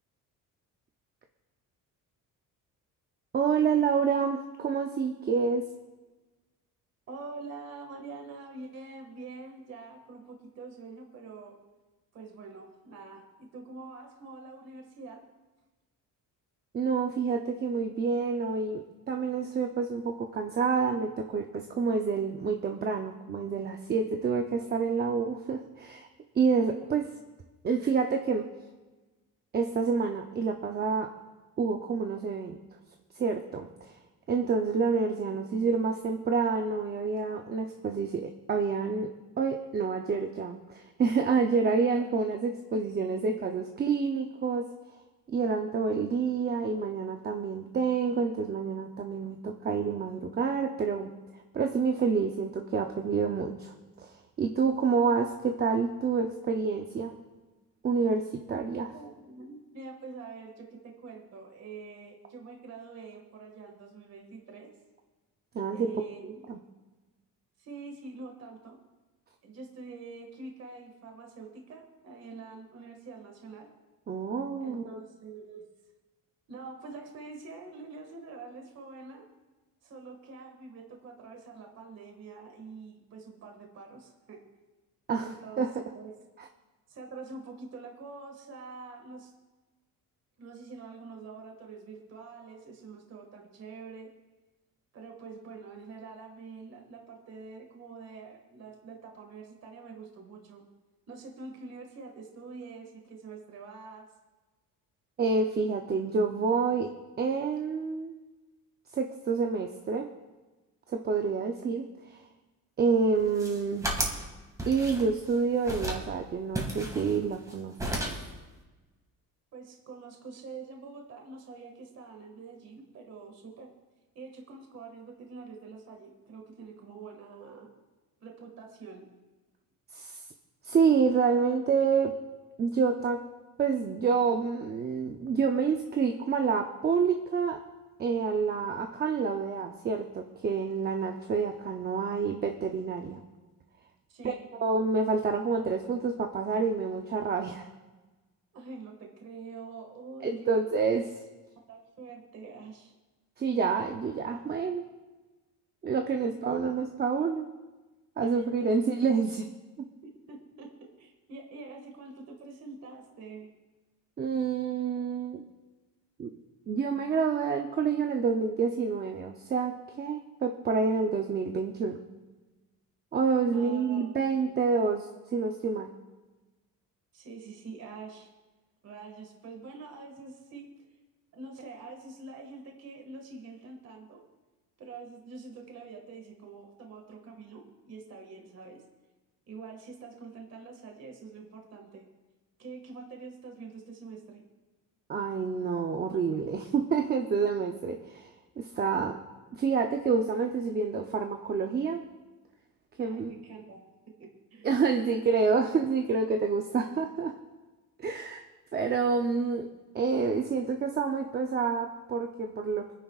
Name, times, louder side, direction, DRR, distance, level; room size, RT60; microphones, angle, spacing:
voice 1, 3.3-5.6 16.7-26.1 26.3-27.0 27.6-28.4 29.5-31.1 31.6-32.6 33.2-33.7 34.3-39.1 39.4-44.7 45.3-51.1 51.5-53.7 54.0-57.1 57.8-58.9 65.5-65.9 66.5-66.6 74.1-75.0 85.1-85.3 85.6-85.8 105.2-106.9 107.2-108.1 108.9-110.1 110.9-111.8 112.1-112.2 112.8-113.9 114.7-117.8 129.9-130.2 130.6-132.1 132.6-133.2 133.6-137.6 138.0-143.2 144.2-144.3 144.6-147.7 150.2-151.1 153.4-154.8 155.8-157.5 158.2-159.5 164.2-165.4 166.2-166.3 166.7-172.0 173.1-175.9 195.1-198.3 198.6-199.2 199.5-202.0 203.0-203.3 204.6-207.3 208.0-208.4 208.7-209.7 209.9-212.9, right 5 dB, 30° right, 4 dB, 0.6 m, -28 dB
voice 2, 7.1-11.5 12.1-15.2 26.7-26.9 42.7-42.8 58.9-64.7 65.7-66.5 67.6-68.8 69.4-73.7 74.6-75.6 76.5-79.2 79.8-84.4 85.2-85.7 85.9-86.1 86.9-89.3 90.4-94.1 94.9-100.6 101.1-104.1 119.5-123.7 124.2-127.7 128.2-129.1 144.1-144.5 148.5-150.6 151.7-152.9 158.2-158.8 160.0-160.7 161.0-163.5 173.5-174.6 177.1-178.3 178.8-180.7 181.3-184.2 184.8-188.8 189.5-192.1 192.6-194.4 203.0-203.8 204.2-204.7, right 4 dB, 45° right, 2 dB, 1.9 m, -45 dB
Backpack Pickup Putdown, 113.2-114.2 114.6-115.3 115.6-116.1 116.5-117.5 117.8-118.3, right 1 dB, 10° right, 2.0 m, -33 dB
26.0 x 10.0 x 2.4 m, 1.2 s
cardioid pair, 170°, 35 cm